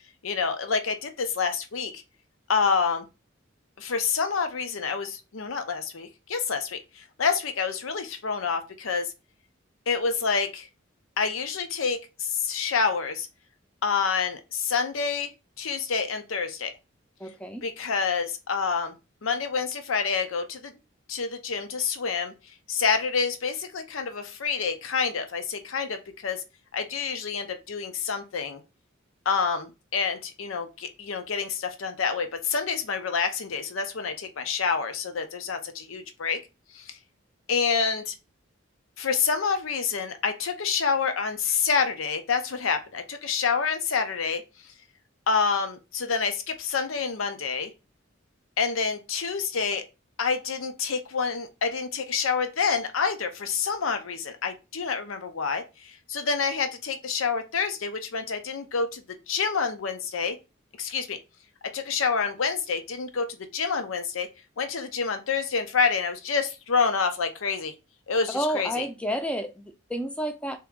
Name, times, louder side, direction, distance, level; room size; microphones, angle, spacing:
voice 1, 0.2-2.0 2.5-3.1 3.8-9.1 9.9-10.7 11.2-13.3 13.8-15.3 15.6-16.7 17.6-18.9 19.2-20.7 21.1-22.3 22.7-26.4 26.7-28.6 29.3-36.4 36.7-37.0 37.5-38.1 39.0-44.4 45.3-47.7 48.6-49.8 50.2-60.4 60.8-61.2 61.7-64.3 64.6-67.7 68.1-68.8, left 5 dB, 90° left, 0.7 m, -28 dB
voice 2, 17.2-17.6 68.3-70.6, equal, 5° left, 0.4 m, -30 dB
3.4 x 3.0 x 3.6 m
head